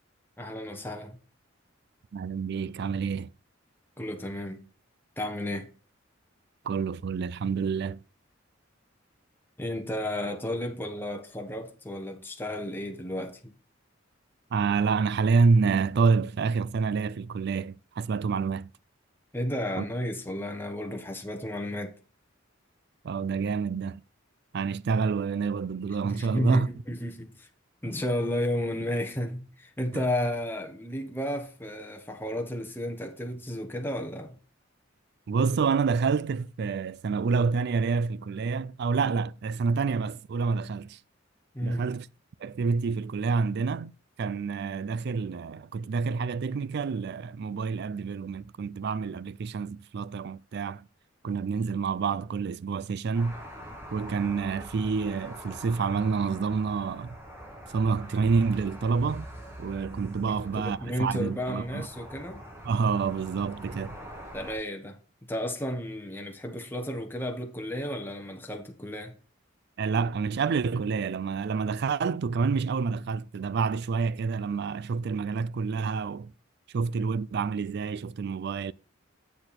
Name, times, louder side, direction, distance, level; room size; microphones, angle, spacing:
voice 1, 0.4-1.2 4.0-4.7 5.2-5.7 9.6-13.5 19.3-21.9 26.1-27.5 27.8-34.4 41.5-41.9 60.3-62.4 64.3-69.1, left 1 dB, 10° left, 1.1 m, -33 dB
voice 2, 2.1-3.3 6.6-8.0 14.5-18.7 19.8-19.9 23.0-24.0 24.5-26.7 35.3-41.0 41.6-42.1 42.4-43.9 44.2-50.9 51.2-53.4 53.9-57.2 57.7-59.3 59.6-61.9 62.6-64.0 69.8-76.3 76.7-78.7, right 5 dB, 55° right, 0.4 m, -28 dB
sound 1, 53.1-64.6, equal, 15° right, 2.0 m, -44 dB
8.0 x 6.5 x 4.1 m
head